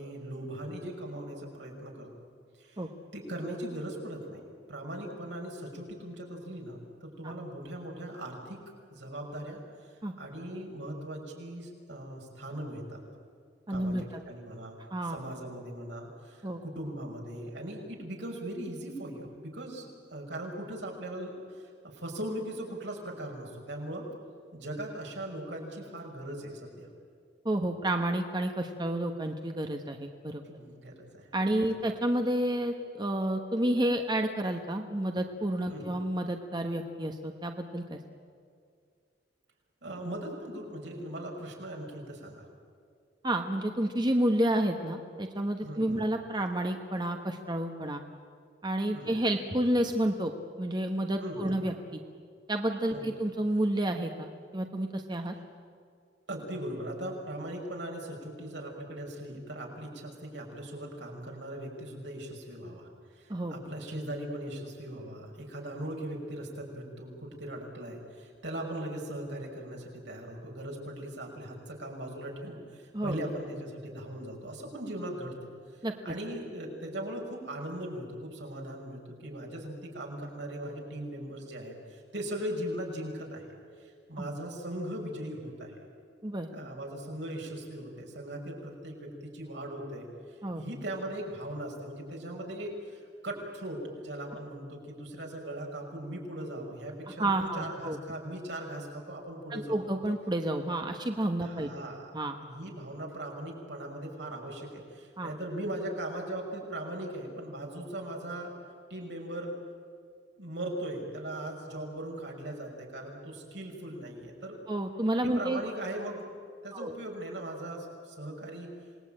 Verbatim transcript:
लोभाने जे कमावण्याचा प्रयत्न करतो हो. ते करण्याची गरज पडत नाही. प्रामाणिकपणा आणि सचोटी तुमच्यात असली ना तर हां. तुम्हाला मोठ्या मोठ्या आर्थिक जबाबदाऱ्या हां. आणि महत्त्वाची अ, स्थानं मिळतात. आणि कामाच्या मिळतात. ठिकाणी म्हणा, हां. समाजामध्ये म्हणा, हो. कुटुंबामध्ये आणि it becomes very easy for you because कारण कुठंच आपल्याला फसवणुकीचा कुठलाच प्रकार नसतो. त्यामुळं जगात अशा लोकांची फार गरज आहे सध्या. हो, हो. प्रामाणिक आणि कष्टाळू लोकांची गरज आहे. बरोबर. गरज आहे. आणि त्याच्यामध्ये अ, तुम्ही हे ॲड कराल का? मदतपूर्ण किंवा हं. मदतगार व्यक्ती असं त्याबद्दल काय सांगाल? अ, मदत पण करू म्हणजे मला प्रश्न आणखी एकदा सांगा? हां, म्हणजे तुमची जी मूल्य आहेत ना, त्याच्यामध्ये हं, तुम्ही म्हणाला हं. प्रामाणिकपणा, कष्टाळूपणा आणि ते हं. हेल्पफुलनेस म्हणतो, म्हणजे हं, मदतपूर्ण हं. व्यक्ती, त्याबद्दल काही हं. तुमचं मूल्य आहे का? किंवा तुम्ही तसे आहात? अगदी बरोबर. आता प्रामाणिकपणा आणि सचोटी जर आपल्याकडे असली, तर आपली इच्छा असते, की आपल्यासोबत काम करणारा व्यक्तीसुद्धा यशस्वी व्हावा. हो. आपला शेजारी पण यशस्वी व्हावा. एखादा अनोळखी व्यक्ती रस्त्यात भेटतो, कुठेतरी अडकलाय, त्याला आपण लगेच सहकार्य करण्यासाठी तयार होतो. गरज पडलीच आपल्या हातचं काम बाजूला ठेवून हो. पहिले आपण त्याच्यासाठी धावून जातो. असं पण जीवनात घडतं नक्कीच. आणि अ, त्याच्यामुळं खूप आनंद मिळतो, खूप समाधान मिळतो, की माझ्यासंगती काम करणारे माझे टीम मेंबर्स जे आहेत, ते सगळे जीवनात जिंकत आहे. हां. माझा संघ विजयी होत आहे. बरं. अ, माझा संघ यशस्वी होत आहे. संघातील प्रत्येक व्यक्तीची वाढ होत आहे. हो. ही त्यामध्ये एक भावना असते. म्हणजे त्याच्यामध्ये कट थ्रोट ज्याला आपण म्हणतो, की दुसऱ्याचा गळा कापून मी पुढे जावं, ह्यापेक्षा हां, तू हां. चार घास हो. खा, मी चार घास खातो, आपण तर पुढे जाऊ. दोघं पण पुढे जाऊ. हां, अशी भावना पाहिजे. हां, हां, ही भावना प्रामाणिकपणामध्ये फार आवश्यक आहे. हां. नाहीतर मी माझ्या कामाच्या बाबतीत प्रामाणिक आहे, पण बाजूचा माझा टीम मेंबर मरतोय, त्याला आज जॉबवरून काढलं जातंय कारण तो स्किलफुल नाहीये. तर हो, तुम्हाला मी म्हणजे प्रामाणिक आहे, मग त्याचा हो. उपयोग नाही ना. माझा सहकारी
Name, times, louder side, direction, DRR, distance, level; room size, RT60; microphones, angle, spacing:
voice 1, 0.0-2.1 2.5-2.8 3.1-8.6 8.9-13.0 13.7-14.8 15.1-24.1 24.5-26.9 30.4-31.3 35.7-35.9 39.8-42.5 45.6-46.0 48.9-49.1 51.2-51.6 52.9-53.1 56.3-75.3 75.7-85.9 86.5-99.8 101.4-102.1 102.4-108.5 108.9-109.5 110.4-114.6 115.2-116.3 116.6-118.7, right 1 dB, 75° right, 0 dB, 5.8 m, -39 dB
voice 2, 13.7-14.2 14.9-15.2 16.4-16.6 27.4-30.4 31.3-38.0 43.2-48.0 48.6-52.0 52.5-55.3 63.3-63.5 72.9-73.1 75.8-76.1 84.2-84.3 86.2-86.5 90.4-90.6 97.2-98.0 99.5-101.7 102.1-102.3 105.2-105.3 114.7-115.6 116.7-116.9, right 1 dB, 25° right, 4 dB, 1.3 m, -30 dB
27.0 x 20.0 x 8.9 m, 2.2 s
head